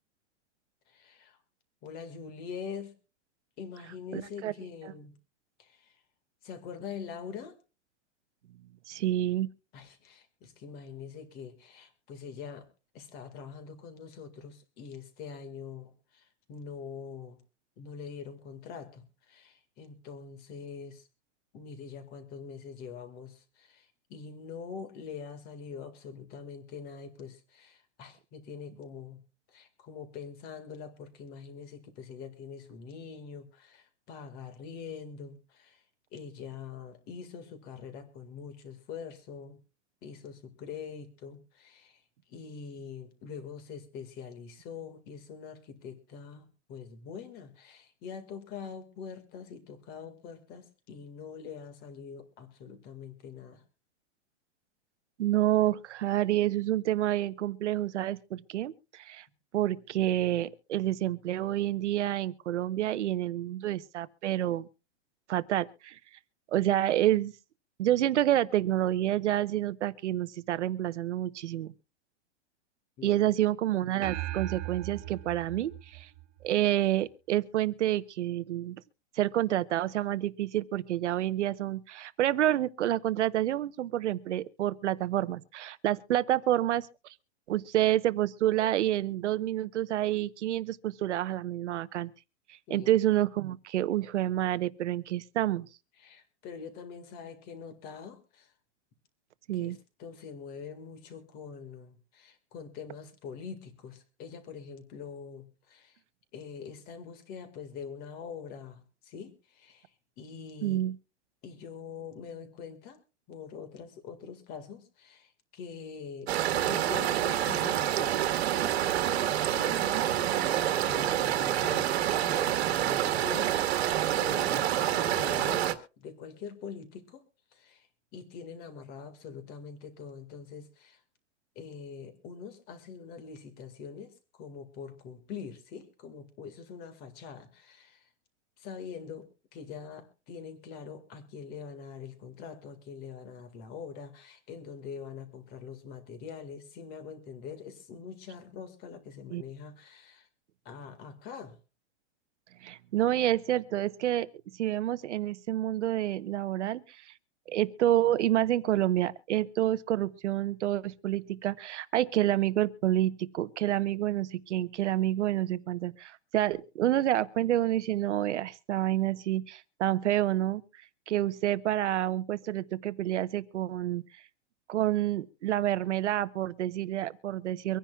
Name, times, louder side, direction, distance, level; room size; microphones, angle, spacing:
voice 1, 0.9-1.4 1.8-2.9 3.6-5.1 5.6-6.0 6.4-7.6 9.7-12.7 12.9-17.4 17.8-21.1 21.5-29.2 29.5-35.8 36.1-39.6 40.0-42.0 42.3-53.6 73.0-73.4 92.7-92.9 96.0-98.5 99.5-106.0 106.3-109.9 110.2-110.8 111.4-113.0 113.3-118.4 118.7-127.2 127.5-127.9 128.1-131.0 131.6-138.1 138.6-150.3 150.7-151.5, left 6 dB, 25° left, 1.9 m, -44 dB
voice 2, 4.1-4.5 8.9-9.5 55.2-59.2 59.5-64.7 65.3-66.0 66.5-67.3 67.8-71.7 73.0-76.1 76.4-78.8 79.1-86.9 87.5-92.1 92.7-95.7 99.5-99.8 110.6-110.9 149.3-149.4 152.6-154.3 154.6-156.8 157.5-170.6 171.1-174.0 174.7-177.8, right 13 dB, 80° right, 0.9 m, -28 dB
sound 1, 74.0-76.7, right 15 dB, 20° right, 0.6 m, -38 dB
sound 2, 116.3-125.7, right 11 dB, 65° right, 1.7 m, -27 dB
24.5 x 10.5 x 2.4 m
supercardioid pair, 160°, 35 cm